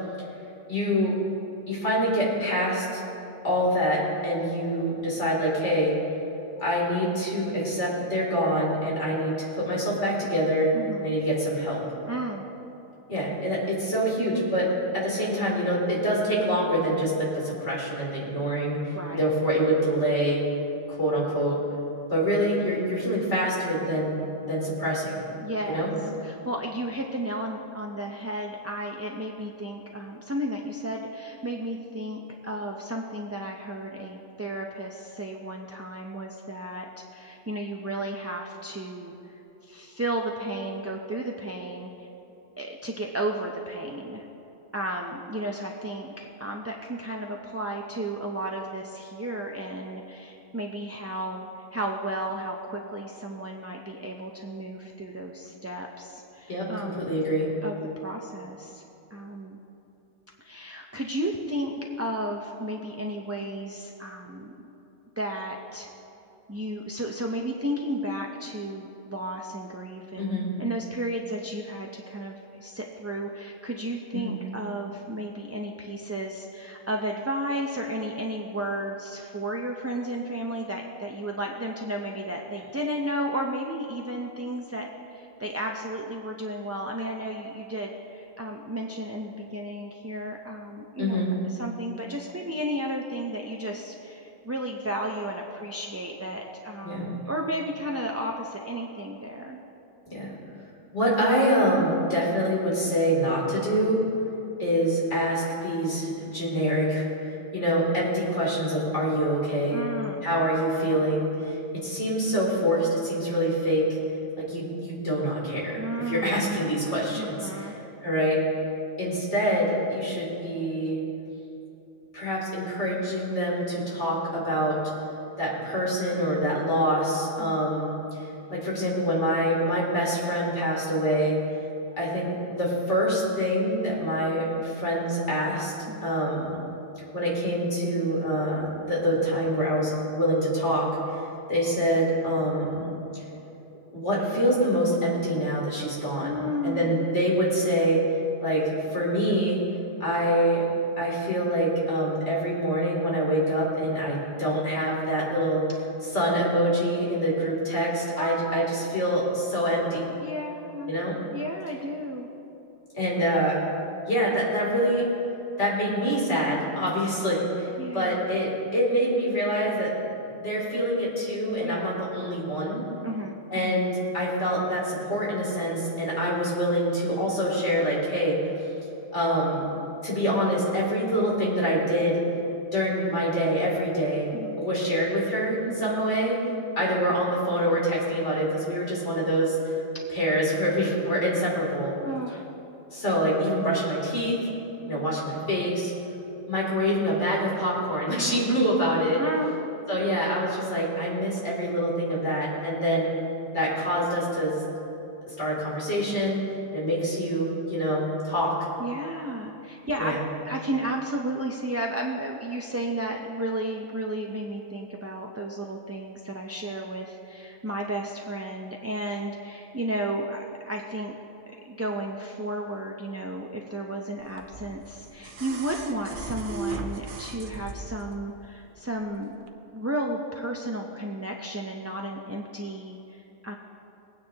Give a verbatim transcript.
you you finally get past all that and you decide like, "Hey, I need to accept that they're gone and I need to put myself back together. I need to get some help." Yeah, and it it's so huge, but at the same time, you know, it does take longer than just like the suppression and the ignoring. Right. Therefore, it would delay, quote unquote. But really, you're you're healing faster than than suppressing. You know? Yes. Well, you hit the nail on on the head. I it made me think, um, something that you said made me think of something that I heard a therapist say one time was that, you know, you really have to feel the pain, go through the pain, eh, to get over the pain. Um, you know, so I think, um, that can kind of apply to a lot of this here and maybe how how well, how quickly someone might be able to move through those steps, Yep, um, completely agree. of the process. Um, could you think of maybe any ways, um, that you so so maybe thinking back to loss and grief and Mhm. and those periods that you've had to kind of sit through, could you think Mhm. of maybe any pieces of advice or any any words for your friends and family that that you would like them to know maybe that they didn't know or maybe even things that they absolutely were doing well? I mean, I know you you did um, mention in the beginning here, um, you know, Mhm. something, but just maybe any other thing that you just really value and appreciate that, Yeah. um, or maybe kind of the opposite, anything there. Yeah. What I, um, definitely would say not to do is ask these generic, you know, empty questions of, "Are you okay? Mm, How are you feeling?" It seems so forced, it seems really fake, like you you do not care if you're mm, asking these questions, mm-hmm, alright? Instead, you should be perhaps encouraging them to talk about that person or that loss, mm, um, like, for example, when my my best friend passed away, I think the first thing that my friends asked, um, when it came to, uh, the the time where I was willing to talk, they said, um, "What feels the most empty now that she's gone?" And mm, then they would say, like, "For me, I I feel like, um, every morning when I wake up and I don't have that little sun emoji in the group text, I j I just feel so empty." yeah, You know? yeah, I do. And, uh, yeah, that that really that made me sad, obviously, but Yeah, it it made me realize that they're feeling it too, and I'm yeah, not the only one, mm-hmm, and I felt that support in a sense, and I was willing to also share, like, "Hey, um, to be honest, every little thing that I did during my day, every day, mm-hmm, was shared with her in some way. Either we're on the phone or we're texting about it because we were just one of those pairs where we were inseparable. oh, So, like, even brushing my teeth, you know, washing my face, microwaving a bag of popcorn, like, she knew about it. mm, So, yeah, I was just like, I miss every little thing of that, and then that caused us to s start a conversation, and it makes you, you know, talk. yeah, yeah, I Yeah. I can absolutely see. I'm, I'm uh, you saying that really, really made me think about those little things that I share with my best friend, and you know, I, I think going forward, you know, if there was an absence, you would want someone to have some some real personal connection and not an empty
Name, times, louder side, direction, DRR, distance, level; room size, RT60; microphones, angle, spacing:
voice 1, 0.7-1.1 1.7-3.0 3.4-5.9 6.6-10.8 11.0-11.8 13.1-14.7 14.9-20.4 20.9-21.6 22.1-25.2 25.7-25.9 56.5-56.6 56.9-57.5 70.1-70.5 74.1-74.4 91.0-91.3 96.8-97.1 100.1-100.3 100.9-104.0 104.6-109.9 110.2-113.9 114.4-115.8 116.1-117.7 118.0-118.4 119.0-121.0 122.1-124.8 125.4-127.9 128.5-131.4 132.0-135.7 136.0-136.6 137.1-141.2 141.5-142.9 143.9-148.1 148.4-149.6 150.0-150.6 151.0-155.6 156.1-160.0 160.9-161.2 162.9-163.6 164.1-165.0 165.6-172.8 173.5-178.5 179.1-179.7 180.0-182.2 182.7-184.3 184.6-186.4 186.8-189.8 190.1-192.0 192.9-194.3 194.9-195.9 196.5-199.2 199.9-203.1 203.5-204.6 205.3-206.4 206.7-208.5 210.0-210.2, equal, 80° left, -5 dB, 3.2 m, -25 dB
voice 2, 10.7-11.1 12.0-12.5 18.9-19.2 25.4-25.9 26.2-39.1 39.6-42.1 42.6-44.2 44.7-57.0 57.6-58.8 59.1-59.6 60.4-64.5 65.2-65.9 66.5-99.6 109.7-110.3 115.8-116.4 117.2-117.7 127.4-127.7 135.9-136.1 146.2-147.0 157.3-158.7 160.2-160.9 161.3-162.3 167.8-168.3 171.6-171.9 173.0-173.8 184.3-184.6 185.7-186.0 186.5-186.8 192.0-192.5 198.1-198.7 199.2-199.5 208.8-210.2 210.4-221.2 221.5-229.3 229.7-233.5, right 1 dB, 20° right, 0 dB, 0.4 m, -33 dB
sound 1, 224.4-228.1 229.4-229.5, right 4 dB, 50° right, 0.8 m, -37 dB
20.5 x 9.3 x 2.8 m, 3.0 s
omnidirectional pair, 1.2 m